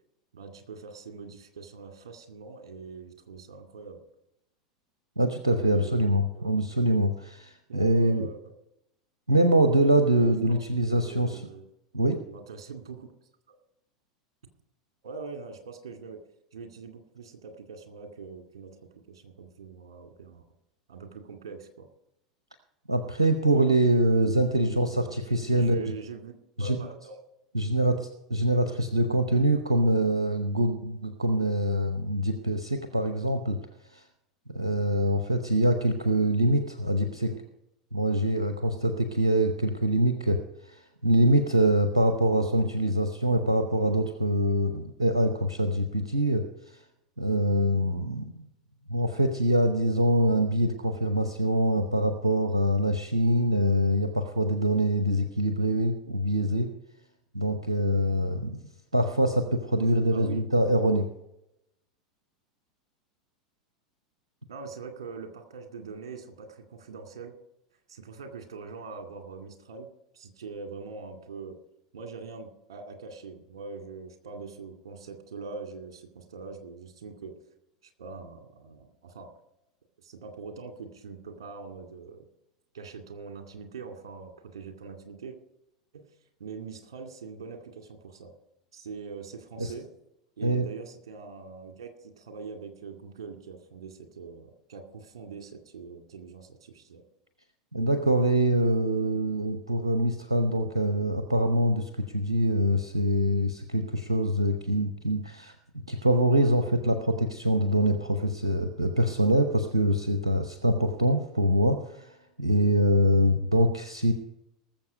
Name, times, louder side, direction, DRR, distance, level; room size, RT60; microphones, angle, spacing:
voice 1, 0.3-4.0 5.7-6.1 6.3-6.8 7.7-8.4 10.1-10.7 10.9-11.7 12.2-13.1 13.5-13.6 15.0-16.2 16.5-18.8 19.1-20.4 20.9-21.9 24.5-25.1 25.5-27.2 27.7-27.8 37.2-37.4 60.1-60.5 64.5-67.3 67.9-69.9 70.1-71.6 71.9-77.4 77.8-79.3 80.0-82.3 82.7-85.4 85.9-88.3 88.7-89.9 90.4-97.0, right 5 dB, 70° right, 4 dB, 2.2 m, -43 dB
voice 2, 5.2-8.3 9.3-11.4 11.9-12.2 22.9-25.9 26.6-26.8 27.5-33.6 33.9-34.0 34.5-37.3 37.9-46.4 46.7-46.8 47.2-48.3 48.9-56.7 57.3-58.6 58.9-61.1 89.6-89.7 90.4-90.7 97.7-105.5 105.9-114.1, right 1 dB, 90° right, 7 dB, 0.8 m, -24 dB
19.5 x 7.4 x 5.0 m, 0.86 s
figure-of-eight pair, 80°, 3 cm